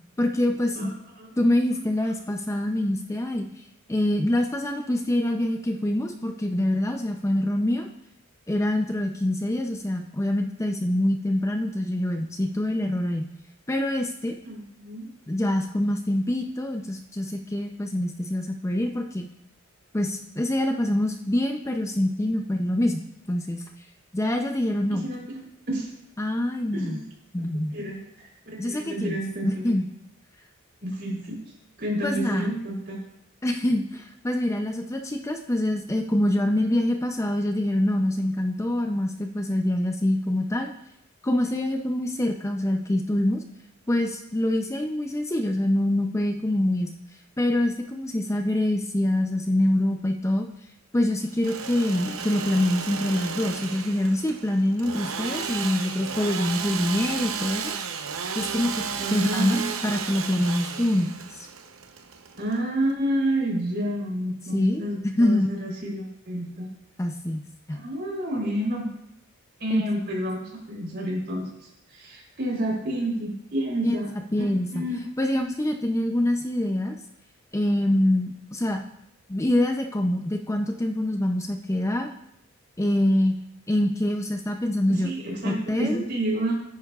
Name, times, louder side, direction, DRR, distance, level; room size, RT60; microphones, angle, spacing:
voice 1, 0.2-0.9 1.4-3.5 3.9-7.9 8.5-13.3 13.7-14.4 15.3-19.3 19.9-23.6 24.1-25.1 26.2-27.0 27.3-27.7 28.6-29.2 29.4-29.9 32.0-32.5 33.4-40.7 41.2-43.4 43.9-46.9 47.4-50.5 50.9-57.7 58.3-58.8 59.1-61.5 64.5-64.8 65.2-65.5 67.0-67.4 67.7-67.8 69.7-69.8 73.8-74.0 74.3-74.8 75.2-77.0 77.5-78.8 79.3-82.1 82.8-83.3 83.7-85.1 85.4-86.0, left 1 dB, 15° left, 4 dB, 0.5 m, -25 dB
voice 2, 14.5-15.1 24.9-25.9 26.7-27.0 27.5-28.0 28.5-29.8 30.8-31.4 31.8-33.0 59.0-59.7 62.4-66.7 67.7-68.9 69.6-71.5 71.9-74.1 74.4-74.5 74.7-75.0 84.9-86.5, right 1 dB, 55° right, -2 dB, 3.7 m, -29 dB
Engine / Sawing, 51.2-62.9, right 6 dB, 90° right, 0.8 m, -33 dB
13.0 x 10.0 x 2.4 m, 0.78 s
head